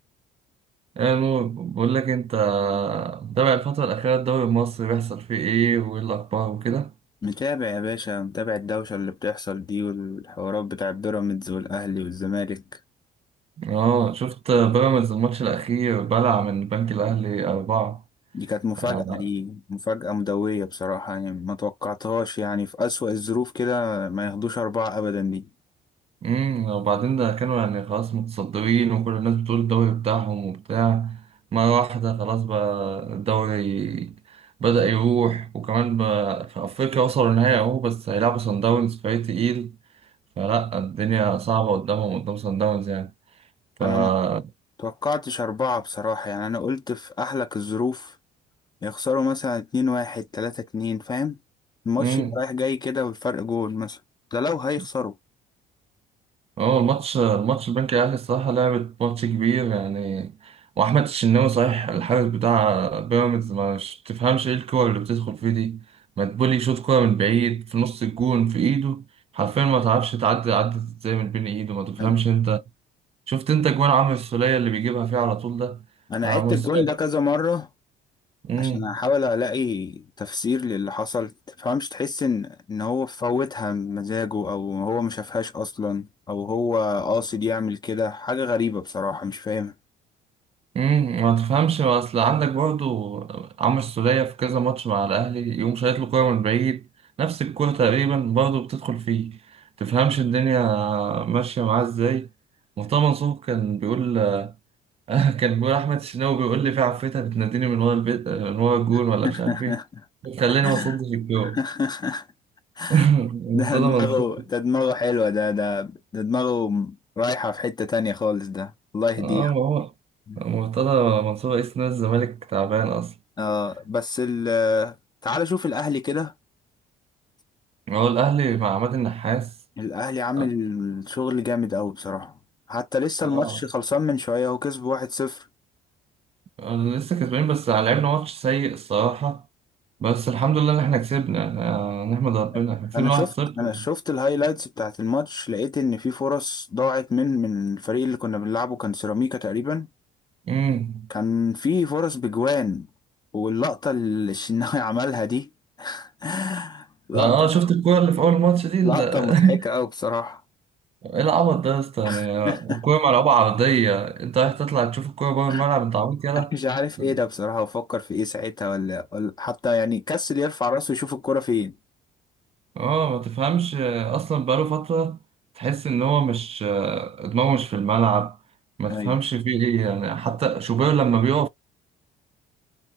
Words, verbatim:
ايه نور، بقول لك انت متابع الفترة الأخيرة الدوري المصري بيحصل فيه ايه وايه الأخبار وكده؟ متابع يا باشا، متابع الدوشة اللي بتحصل دي والحوارات بتاع بيراميدز والأهلي والزمالك. اه، شفت بيراميدز الماتش الأخير بلع من البنك الأهلي أربعة. دي كانت مفاجأة، آه. دي مفاجأة مدوية بصراحة، يعني ما توقعتهاش يعني في أسوأ الظروف كده ما ياخدوش أربعة أبدا دي. امم وبعدين ده كانوا يعني خلاص متصدرين وكل الناس بتقول الدوري بتاعهم وبتاع. مرة واحدة خلاص بقى الدوري بدأ يروح، وكمان بقى في أفريقيا وصلوا النهائي أهو، بس هيلعبوا صن داونز فريق تقيل. فلا الدنيا صعبة قدامهم، قدام صن داونز يعني. ف أنا ما توقعتش أربعة بصراحة، يعني أنا قلت في أحلك الظروف يخسروا مثلا اتنين واحد تلاتة اتنين، فاهم؟ الماتش يبقى مم. رايح جاي كده والفرق جول مثلا، ده لو هيخسروا. اه، الماتش الماتش البنك الاهلي الصراحه لعبت ماتش كبير يعني. واحمد الشناوي صحيح الحارس بتاع بيراميدز، مش تفهمش ايه الكور اللي بتدخل فيه دي. مدبولي يشوط كوره من بعيد في نص الجون في ايده، حرفيا ما تعرفش تعدي عدت ازاي من بين ايده، ما تفهمش انت. شفت انت جوان عمرو السولية اللي بيجيبها فيه على طول ده؟ أنا عدت عمرو الجون ده السولية. كذا مرة عشان امم احاول الاقي تفسير للي حصل، تفهمش، تحس ان ان هو فوتها مزاجه او هو ما شافهاش اصلا او هو قاصد يعمل كده، حاجة غريبة بصراحة مش فاهمها. امم ما تفهمش، اصل عندك برضو عمرو السولية في كذا ماتش مع الاهلي يقوم شايط له كوره من بعيد، نفس الكوره تقريبا برضو بتدخل فيه. تفهمش الدنيا ماشيه معاه ازاي. مرتضى منصور كان بيقول كان بيقول احمد الشناوي بيقول لي في عفريتة بتناديني من ورا البيت، من ورا الجون ولا مش عارف ايه، خليني ما اصدش الجون. ده مرتضى منصور. دماغه ده دماغه حلوة، ده ده ده دماغه رايحة في حتة تانية خالص، ده الله اه، يهديه. هو مرتضى منصور رئيس نادي الزمالك تعبان اصلا. اه بس ال تعال شوف الاهلي كده. هو الاهلي مع عماد النحاس. الاهلي عامل شغل جامد قوي بصراحة، حتى لسه الماتش اه، خلصان من شوية وكسب واحد صفر. أنا لسه كسبانين بس لعبنا ماتش سيء الصراحة. بس الحمد لله إن إحنا كسبنا، آه، نحمد ربنا إحنا انا كسبنا واحد شفت صفر. انا شفت الهايلايتس بتاعت الماتش، لقيت ان في فرص ضاعت من من الفريق اللي كنا بنلعبه، كان سيراميكا تقريبا. أمم كان في فرص بجوان، واللقطة اللي الشناوي عملها دي لقطة آه، شفت الكورة اللي في أول ماتش دي لقطة ال- مضحكة أوي بصراحة. إيه العبط ده يا اسطى يعني؟ الكورة ملعوبة عرضية، أنت رايح تطلع تشوف الكورة بره الملعب، أنت عبيط يلا. مش عارف ايه ده بصراحة، وفكر في ايه ساعتها، ولا, ولا حتى يعني كسل يرفع راسه يشوف الكرة فين. آه، ما تفهمش، آه، أصلا بقاله فترة. تحس إن هو مش آه، دماغه مش في الملعب. ما ايوه. تفهمش فيه إيه يعني، حتى شوبير لما بيقف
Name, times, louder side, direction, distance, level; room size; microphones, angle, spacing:
voice 1, 1.0-6.9 13.6-18.0 18.8-19.2 26.2-31.2 31.5-34.1 34.6-39.7 40.4-43.1 43.8-44.4 52.0-52.4 56.6-65.8 66.2-69.0 69.3-72.6 73.3-75.8 76.2-76.9 78.4-79.0 90.7-96.8 97.2-99.4 99.8-102.3 102.8-104.5 105.1-109.7 110.2-111.6 112.9-114.2 119.2-119.9 120.4-123.1 127.9-129.5 130.4-130.5 133.2-133.6 136.6-139.4 140.0-143.8 150.5-151.1 157.1-159.6 161.0-166.5 167.0-167.1 172.8-175.2 175.6-178.4 178.8-181.5, right 7 dB, 35° right, 0.5 m, -22 dB
voice 2, 7.2-12.6 18.3-25.5 43.8-44.1 44.8-48.2 48.8-51.4 51.9-54.0 54.3-55.1 72.0-72.1 76.1-77.7 78.6-89.7 109.2-109.9 110.6-111.0 111.4-112.3 112.8-113.1 113.5-119.5 120.3-120.4 123.4-125.0 125.2-126.3 129.8-132.3 132.7-135.5 142.9-149.9 151.1-152.9 153.3-155.5 155.8-157.5 158.8-160.4 162.0-162.8 165.5-165.6 166.4-171.7 178.9-179.2, left 5 dB, 25° left, 0.4 m, -26 dB
3.6 x 2.0 x 2.5 m
cardioid pair, 110°, 17 cm